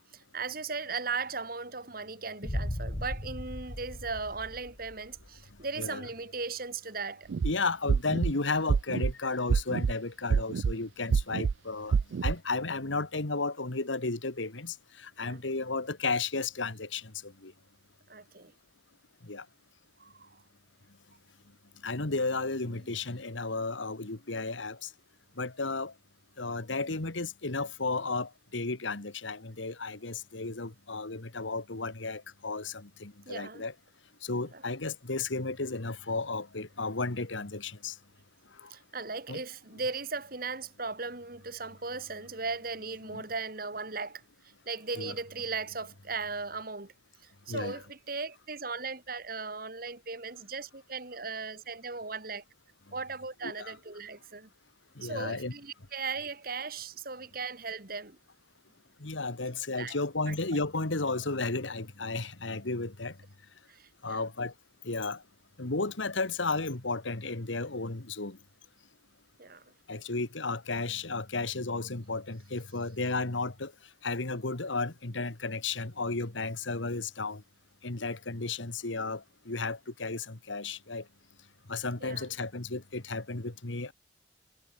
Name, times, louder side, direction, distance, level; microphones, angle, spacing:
voice 1, 0.0-7.3 15.2-15.4 18.1-18.5 20.0-20.4 22.6-22.8 33.3-33.6 34.5-34.6 38.7-44.2 44.7-46.9 47.2-52.4 52.9-54.5 55.0-58.2 59.8-60.0 60.3-60.4 63.7-64.2 69.4-69.6 82.0-82.3, right 4 dB, 50° right, 2.8 m, -37 dB
sound 1, 2.4-5.4, equal, 45° left, 2.8 m, -37 dB
voice 2, 5.8-6.1 7.4-12.0 12.2-14.8 15.0-17.5 19.3-19.4 21.8-24.9 25.4-25.9 26.4-33.7 34.2-37.9 39.3-39.4 43.1-43.2 45.0-45.1 47.5-47.8 53.4-53.8 55.0-55.5 59.0-63.1 64.0-64.5 64.8-65.2 65.6-68.4 69.9-73.7 74.0-77.4 77.8-81.0 81.7-83.9, left 3 dB, 90° left, 1.9 m, -33 dB
sound 2, 7.3-7.5 7.9-8.3 8.7-9.1 9.5-9.9 10.3-10.7 11.1-11.5 11.9-12.3, right 6 dB, 75° right, 0.4 m, -26 dB
head